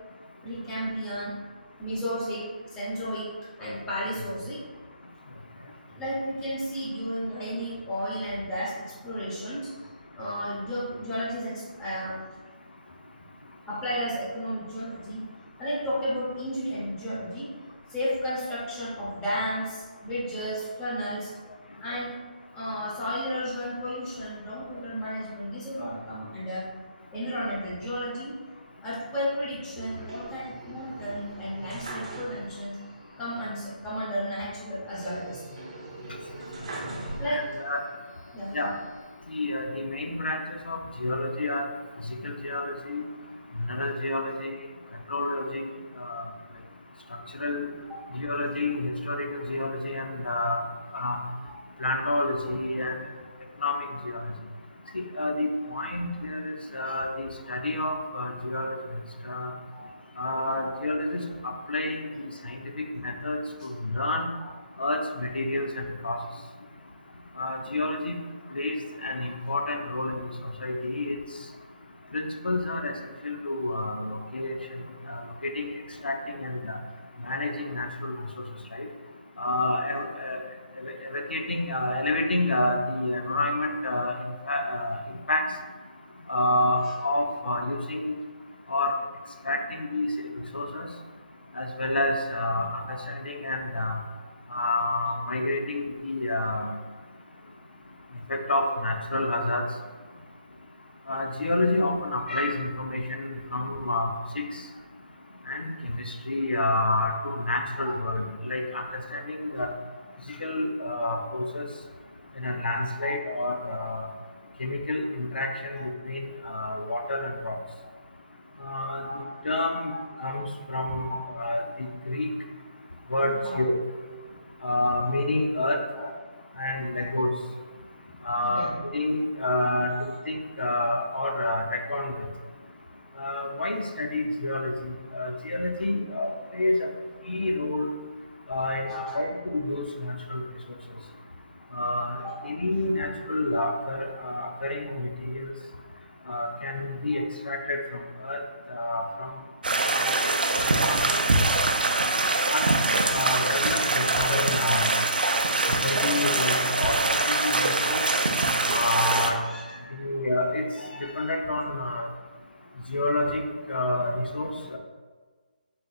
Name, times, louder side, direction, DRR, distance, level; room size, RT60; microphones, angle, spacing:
voice 1, 0.4-1.3 1.8-2.4 2.7-3.3 3.6-4.6 5.9-9.7 10.2-12.2 13.7-15.2 15.6-17.5 17.9-21.3 21.8-22.1 22.5-26.7 27.1-28.4 28.8-32.8 33.2-35.4 37.2-37.4 38.3-38.7 48.5-48.6 59.7-59.9 60.6-60.7 64.4-64.5 86.8-86.9 87.4-87.5 92.8-93.0 107.8-107.9 113.0-113.1 119.0-119.3 119.9-120.0 121.1-121.2 123.2-123.6 125.0-125.1 125.9-126.1 127.0-127.1 128.1-128.8 129.9-130.0 138.8-139.3 142.2-142.5 150.0-150.1 155.2-155.4 159.3-159.9 164.4-164.5, equal, 10° left, -8 dB, 0.8 m, -33 dB
sound 1, 29.8-32.8 33.1-33.2 35.0-37.7 38.3-39.1, right 2 dB, 40° right, 0.7 m, -41 dB
voice 2, 37.2-37.8 38.5-38.7 39.3-41.7 42.1-43.0 43.6-44.5 45.1-46.3 47.3-47.7 48.1-50.6 50.9-51.2 51.8-53.0 53.6-54.3 54.9-58.8 59.2-59.5 60.2-64.3 64.8-66.2 67.4-68.2 68.5-70.3 70.6-71.2 72.1-72.9 73.2-74.6 75.1-75.7 76.0-76.8 77.2-78.1 78.7-78.9 79.4-80.4 80.8-84.2 84.5-85.0 85.3-85.4 86.3-88.2 88.7-88.9 89.5-90.1 90.5-90.9 91.6-94.0 94.5-96.7 98.3-99.6 101.1-104.1 104.3-104.4 105.5-109.7 110.4-111.7 112.4-114.1 114.6-117.6 118.6-119.9 120.2-122.3 123.1-123.8 124.6-125.8 126.6-127.3 128.2-128.7 128.9-129.9 130.3-132.3 133.2-136.9 137.3-137.9 138.5-140.4 141.7-142.2 142.4-145.5 146.3-147.8 148.2-148.4 148.7-149.3 149.9-150.1 150.5-151.2 152.5-152.7 153.1-154.9 155.8-158.0 158.7-159.4 160.0-160.6 160.9-162.1 162.9-163.4 163.7-164.8, left 2 dB, 85° left, 3 dB, 0.6 m, -29 dB
sound 2, 149.6-159.3, right 2 dB, 75° right, 0.4 m, -24 dB
4.0 x 3.8 x 2.4 m, 1.4 s
figure-of-eight pair, 160°, 5 cm